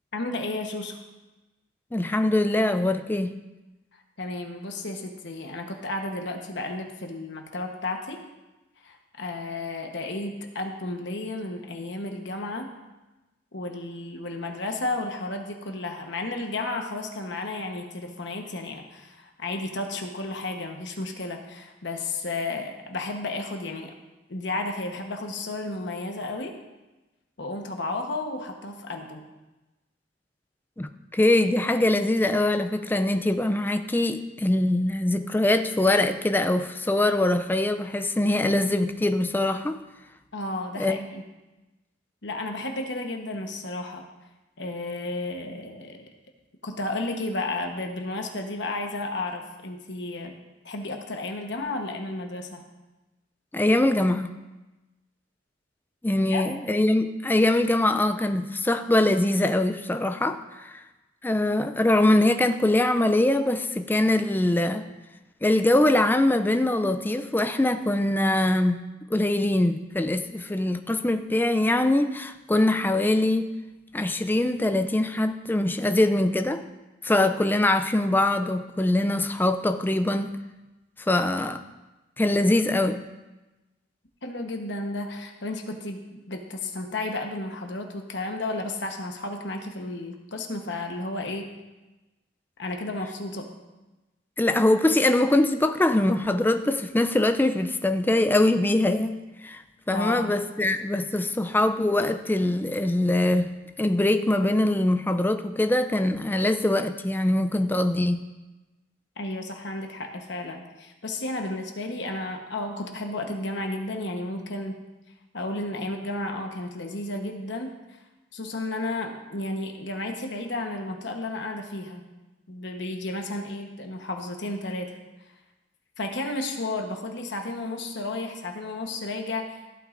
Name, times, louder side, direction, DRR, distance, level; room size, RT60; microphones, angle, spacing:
voice 1, 0.1-1.0 4.2-8.2 8.8-12.7 13.5-23.9 24.3-26.6 27.4-29.2 40.3-41.2 42.2-44.1 44.6-46.1 46.6-50.4 50.6-52.7 56.1-56.4 84.2-91.6 92.6-93.5 99.9-100.3 109.2-114.8 115.3-117.8 118.3-122.0 122.5-125.0 126.0-129.6, left 2 dB, 65° left, 3 dB, 1.1 m, -33 dB
voice 2, 1.9-3.3 30.8-39.8 40.8-41.0 53.5-54.3 56.0-60.8 61.2-64.8 65.4-68.8 69.1-73.5 73.9-76.6 77.0-80.4 81.1-81.6 82.2-83.0 94.4-99.2 99.4-99.6 99.9-103.5 103.8-108.2, left 1 dB, 10° left, 8 dB, 0.4 m, -23 dB
14.5 x 8.4 x 2.6 m, 1.1 s
head